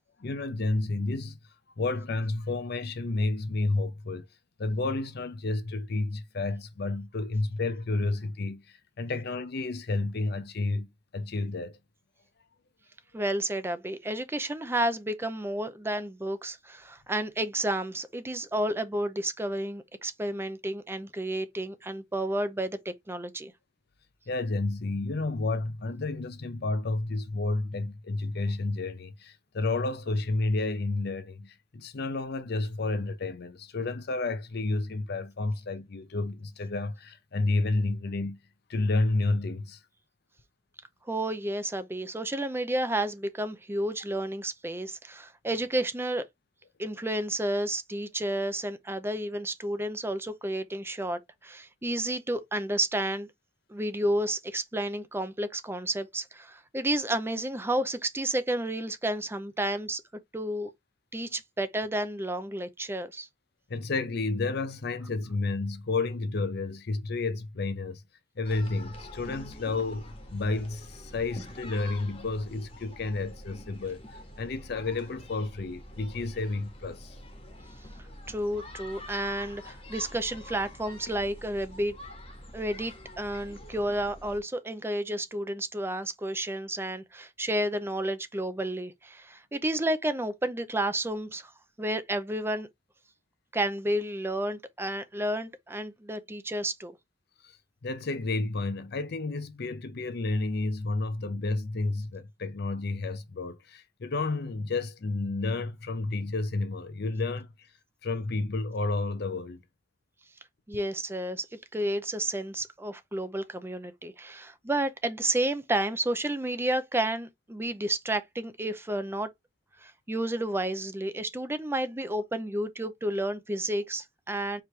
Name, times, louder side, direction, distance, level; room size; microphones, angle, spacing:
voice 1, 0.2-1.4 1.8-4.3 4.6-10.9 11.1-11.8 24.3-38.4 38.7-39.8 63.7-68.0 68.4-77.2 97.4-97.6 97.8-107.5 108.0-109.6, left 3 dB, 60° left, 0.6 m, -31 dB
voice 2, 13.1-23.5 41.1-46.2 46.8-53.3 53.7-60.0 60.3-60.7 61.1-63.3 78.3-82.0 82.5-91.5 91.8-92.7 93.5-96.9 110.7-111.5 111.7-119.3 119.8-124.6, right 1 dB, 15° right, 0.5 m, -31 dB
sound 1, 68.4-84.4, left 1 dB, 30° left, 1.4 m, -46 dB
4.7 x 3.1 x 3.2 m
head